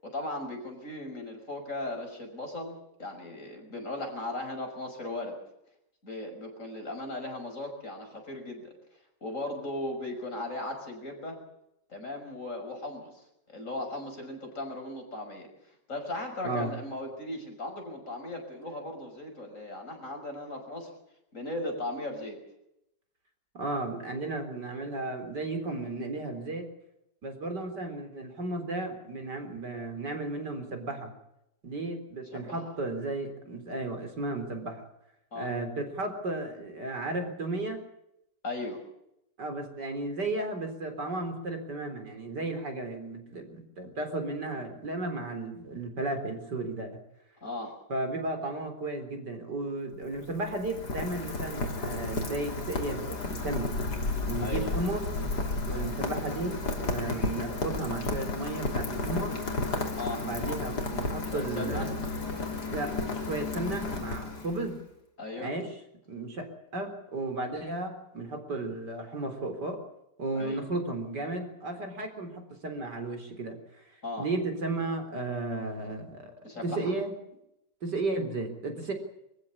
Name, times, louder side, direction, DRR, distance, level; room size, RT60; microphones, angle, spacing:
voice 1, 0.0-5.3 6.0-8.7 9.2-11.4 11.9-15.5 15.9-20.9 21.3-22.4 32.3-32.7 35.3-35.5 38.4-38.8 47.4-47.7 54.4-54.7 60.0-60.3 61.3-61.9 65.2-65.5 70.4-70.6 74.0-74.3 76.4-77.0, left 2 dB, 45° left, 3 dB, 6.4 m, -37 dB
voice 2, 23.5-26.6 27.2-31.1 31.6-34.8 35.3-37.8 39.4-47.0 47.9-53.7 54.3-55.0 55.7-59.4 60.2-62.0 62.7-64.8 65.4-65.7 66.1-66.5 66.7-69.8 70.2-73.9 74.2-76.3 76.6-77.1 77.8-78.9, right 2 dB, 70° right, 5 dB, 4.5 m, -34 dB
Rain, 49.9-64.8, left 3 dB, 65° left, 3.7 m, -33 dB
25.0 x 15.5 x 8.6 m, 0.83 s
omnidirectional pair, 1.9 m